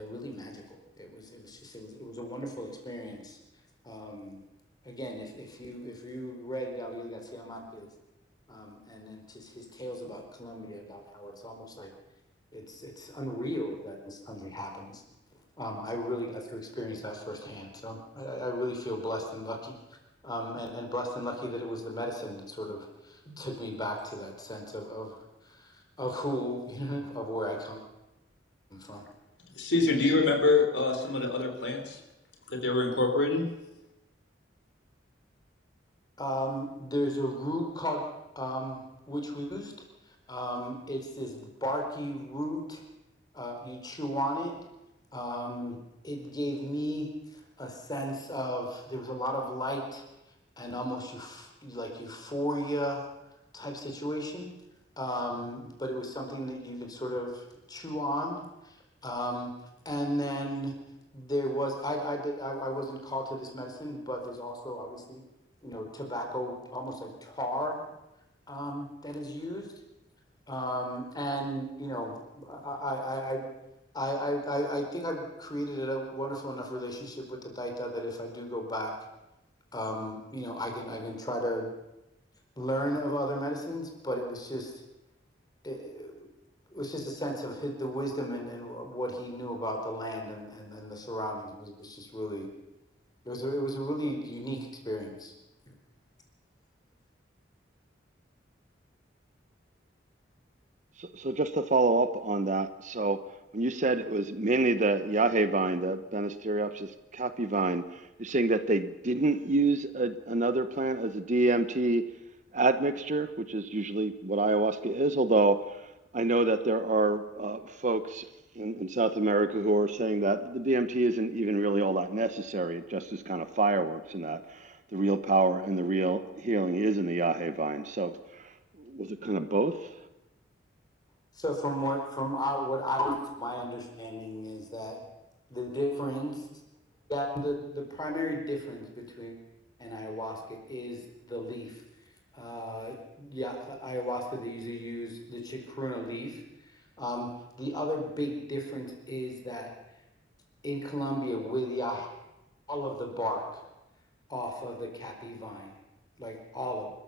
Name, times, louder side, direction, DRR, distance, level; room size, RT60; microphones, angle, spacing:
voice 1, 0.0-3.4 3.8-4.4 4.8-7.9 8.5-11.9 12.5-15.0 15.6-19.8 20.2-25.2 25.4-27.8 28.7-29.0 36.2-38.0 38.4-39.7 40.3-42.8 43.3-44.6 45.1-50.0 50.6-53.0 53.5-54.5 55.0-58.8 59.0-59.5 59.8-60.7 61.1-65.2 65.6-67.8 68.5-69.7 70.5-73.4 73.9-78.9 79.7-81.7 82.6-84.7 85.6-86.3 86.7-92.5 93.2-95.3 131.3-135.0 135.5-136.5 137.1-139.3 139.8-141.8 142.3-147.3 147.6-149.7 150.6-152.1 152.7-153.6 154.3-155.8 156.2-156.9, equal, 20° left, 3 dB, 4.4 m, -35 dB
voice 2, 29.6-32.0 32.5-33.5, left 3 dB, 75° left, 5 dB, 3.8 m, -25 dB
voice 3, 101.0-103.2 103.5-106.9 107.1-112.0 112.5-115.6 116.1-118.3 118.6-128.2 128.9-129.7, right 2 dB, 40° right, 11 dB, 1.1 m, -27 dB
28.5 x 14.0 x 7.0 m, 0.94 s
head